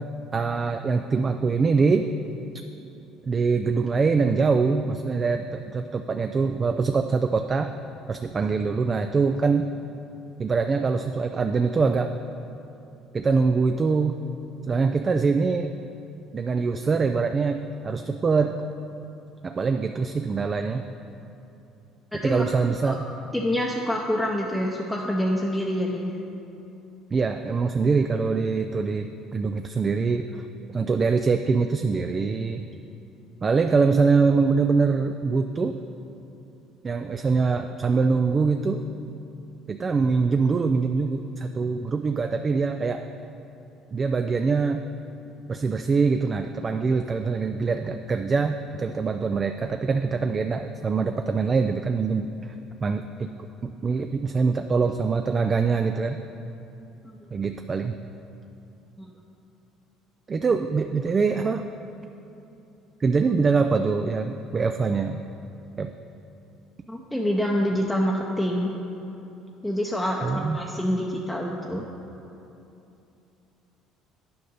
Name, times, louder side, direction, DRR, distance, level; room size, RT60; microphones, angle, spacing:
voice 1, 0.3-2.1 3.2-7.7 8.1-9.7 10.4-12.1 13.1-14.2 14.7-15.7 16.3-18.6 19.4-20.8 22.2-23.0 27.1-30.4 30.7-32.6 33.4-35.8 36.8-38.8 39.7-43.1 43.9-44.9 45.5-52.5 52.8-53.3 53.6-56.2 57.3-58.0 60.3-61.7 63.0-65.2 65.8-65.9 70.2-70.6, right 4 dB, 30° right, 7 dB, 0.3 m, -24 dB
voice 2, 22.1-22.4 22.8-23.0 23.3-26.2 57.0-57.2 59.0-59.1 66.9-68.7 69.6-71.8, equal, 5° left, -2 dB, 0.7 m, -26 dB
9.4 x 5.1 x 5.6 m, 2.9 s
supercardioid pair, 100°, 0 cm